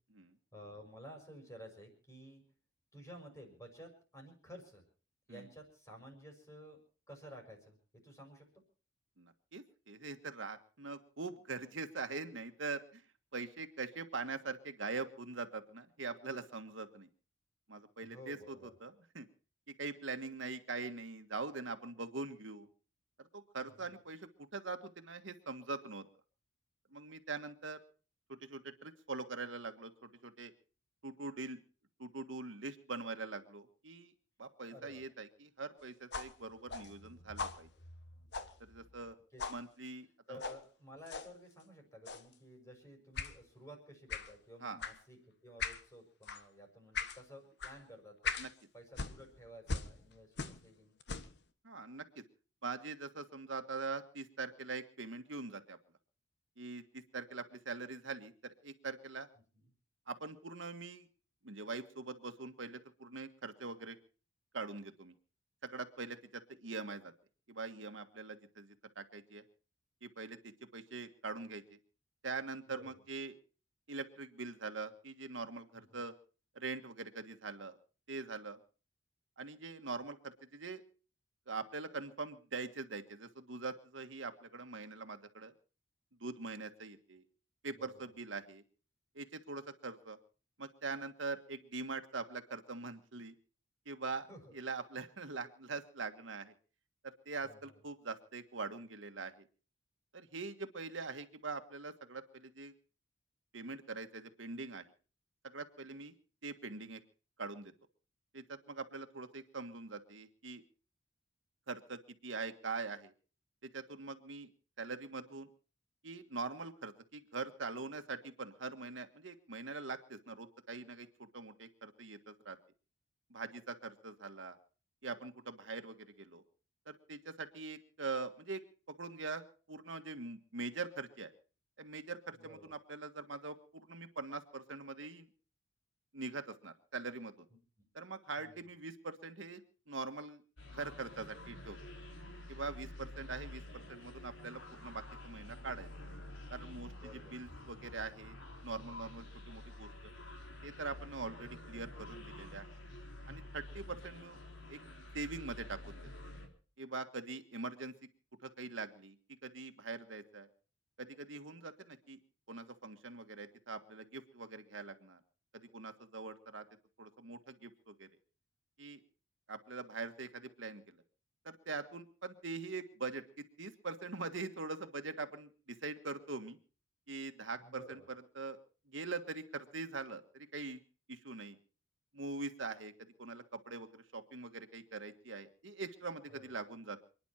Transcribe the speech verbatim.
हं, अ, मला असं विचारायचं आहे, की तुझ्या मते बचत आणि खर्च हं. यांच्यात सामंजस्य कसं राखायचं, हे तू सांगू शकतो? नक्कीच. हे हे तर राखणं खूप गरजेचं आहे. नाहीतर पैसे कसे पाण्यासारखे गायब होऊन जातात ना, हे आपल्याला समजत नाही. माझं पहिले हो, तेच होत बरोबर. होतं, की काही प्लॅनिंग नाही, काही नाही. जाऊ दे ना, आपण बघून घेऊ. तर तो खर्च आणि पैसे कुठे जात होते ना, हे समजत नव्हतं. तर मग मी त्यानंतर छोटे-छोटे ट्रिक्स फॉलो करायला लागलो. छोटे-छोटे to to deal to to do list बनवायला लागलो, की बा पैसा अरे येत वाह! आहे, की हर पैशाचं एक बरोबर नियोजन झालं पाहिजे. तर जसं नक्कीच. मंथली आता तर मला याच्यावर काही सांगू शकता का तुम्ही, की जशी तुम्ही सुरुवात कशी करता किंवा मग हां, मासिक किंवा रोजचं उत्पन्न यातून म्हणजे कसं प्लॅन करतात तो नक्कीच. पैसा कुठं ठेवायचा, इन्व्हेस्टमेंट, सेव्हिंग? हां, नक्कीच. माझी जसं समजा आता तीस तारखेला एक पेमेंट येऊन जाते आपलं, की तीस तारखेला आपली सॅलरी झाली, तर एक तारखेला हं, हं. आपण पूर्ण मी म्हणजे वाईफसोबत बसून पहिले तर पूर्ण खर्च वगैरे काढून घेतो मी. सगळ्यात पहिले त्याच्यात ई-एम-आय जाते, की बा ई-एम-आय आपल्याला जिथं-जिथं टाकायची आहे, की पहिले त्याचे पैसे काढून घ्यायचे. त्यानंतर मग बरोबर. जे इलेक्ट्रिक बिल झालं, की जे नॉर्मल हं, घरचं हं. रेंट वगैरे कधी झालं, ते झालं. आणि जे नॉर्मल खर्चाचे जे आपल्याला कन्फर्म द्यायचेच द्यायचे. जसं दुधाचंही आपल्याकडं महिन्याला माझ्याकडं दूध महिन्याचं येते. पेपरचं बरोबर. बिल आहे. याचे थोडासा खर्च. मग त्यानंतर एक डी-मार्टचा आपला खर्च मंथली, की बा हो, हो. याला आपल्याला लागलाच लागणं आहे. तर ते हां, आजकाल हां. खूप जास्त एक वाढून गेलेलं आहे. तर हे जे पहिले आहे, की बा आपल्याला सगळ्यात पहिले जे पेमेंट करायचं आहे, जे पेंडिंग आहे, सगळ्यात पहिले मी ते पेंडिंग एक काढून देतो. त्याच्यात मग आपल्याला थोडंसं एक समजून जाते, की खर्च किती आहे, काय आहे? त्याच्यातून मग मी सॅलरीमधून की नॉर्मल खर्च, की घर चालवण्यासाठी पण हर महिन्या म्हणजे एक महिन्याला लागतेच ना, रोजचं काही ना काही छोटं-मोठे खर्च येतच राहते. भाजीचा खर्च झाला, की आपण कुठं बाहेर वगैरे गेलो, तर त्याच्यासाठी एक अ, म्हणजे एक पकडून घ्या पूर्ण जे मेजर खर्च आहे, त्या मेजर खर्चामधून बरोबर. आपल्याला जर माझं पूर्ण मी पन्नास टक्के मध्येही निघत असणार सॅलरीमधून, हं, हं. तर मग हार्डली मी वीस टक्के हे नॉर्मल घर खर्चासाठी ठेवतो. किंवा वीस टक्के आहे, वीस टक्के मधून आपल्याला पूर्ण बाकीचा महिना काढायचा आहे. कारण मोस्टली जे बरोबर. बिल्स वगैरे आहे, नॉर्मल, नॉर्मल छोटी-मोठी गोष्ट, ते तर आपण ऑलरेडी क्लिअर करून दिलेले आहे. आणि तीस टक्के मी एक सेव्हिंगमध्ये टाकून देतो, की बा कधी इमर्जन्सी कुठं काही लागली, की कधी बाहेर जायचं आहे. कधी-कधी होऊन जाते ना, की कोणाचं फंक्शन वगैरे आहे, तिथं आपल्याला गिफ्ट वगैरे घ्यायला लागणार. कधी कोणाचं जवळचं राहते, तर थोडंसं मोठं गिफ्ट वगैरे, की आपल्याला बाहेरचं एखादी प्लॅन केलं. तर त्यातून पण तेही एक बजेट, की तीस टक्के मध्येही थोडंसं बजेट आपण डिसाईड करतो मी, की दहा टक्के बरोबर. पर्यंत गेलं तरी खर्चही झालं तरी काही इश्यू नाही. मूव्हीज आहे, कधी कोणाला कपडे वगैरे शॉपिंग वगैरे काही करायची आहे, ती एक्स्ट्रामध्ये कधी बरोबर. लागून जातं.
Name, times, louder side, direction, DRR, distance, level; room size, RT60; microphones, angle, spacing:
voice 1, 0.5-2.4 2.9-4.8 5.3-6.8 7.1-8.5 18.0-18.8 23.6-24.0 34.7-35.0 39.3-39.4 40.3-48.3 48.7-50.9 59.5-59.7 72.6-73.0 75.7-76.1 87.7-88.1 94.3-94.6 97.4-97.8 132.3-132.7 138.4-138.7 146.9-147.4 177.6-178.1 186.3-186.5, equal, 15° left, 3 dB, 5.8 m, -54 dB
voice 2, 9.2-13.0 13.3-17.1 17.7-19.3 19.8-22.7 23.2-26.0 26.9-27.8 28.3-30.5 31.0-31.6 32.0-34.1 34.4-37.7 38.7-39.1 39.5-40.4 44.6-44.8 48.4-48.5 51.6-52.2 52.6-55.8 56.6-59.3 60.1-61.1 61.4-64.0 64.5-65.1 65.6-67.1 67.5-69.4 70.0-70.4 70.7-71.8 72.2-73.3 73.9-76.1 76.5-77.8 78.1-78.6 79.4-80.8 81.5-85.5 86.2-87.2 87.6-88.6 89.1-90.2 90.6-93.3 93.8-94.3 94.5-96.5 97.0-99.5 100.1-102.7 103.5-104.9 105.5-106.1 106.4-107.0 107.4-107.7 108.3-110.6 111.7-113.1 113.7-114.5 114.8-115.5 116.0-122.6 123.3-124.6 125.0-126.4 126.9-128.6 128.9-129.4 129.7-131.3 131.8-135.3 136.1-137.3 137.9-139.6 139.9-140.4 140.7-141.8 142.5-145.9 146.5-148.4 148.6-150.1 150.6-152.6 153.3-154.4 154.7-154.8 155.1-156.1 156.8-157.9 158.4-159.2 159.4-160.5 161.0-162.2 162.5-165.2 165.5-166.7 167.0-168.1 168.8-169.0 169.5-171.0 171.4-173.2 173.6-176.6 177.1-178.0 178.3-178.6 178.9-180.8 181.1-181.6 182.1-187.0, right 3 dB, 85° right, 7 dB, 1.6 m, -43 dB
sound 1, 36.1-39.1 39.4-39.6 40.4-40.6 41.1-41.3 42.1-42.3 43.2-43.4 44.1-44.3 44.8-45.0 45.6-45.8 46.2-46.4 46.9-47.2 47.6-47.8 48.2-48.5 48.9-50.7 51.0-51.4, left 4 dB, 60° left, 1.3 m, -41 dB
sound 2, 140.6-156.5, left 1 dB, 80° left, 3.9 m, -49 dB
28.0 x 10.5 x 4.4 m, 0.38 s
head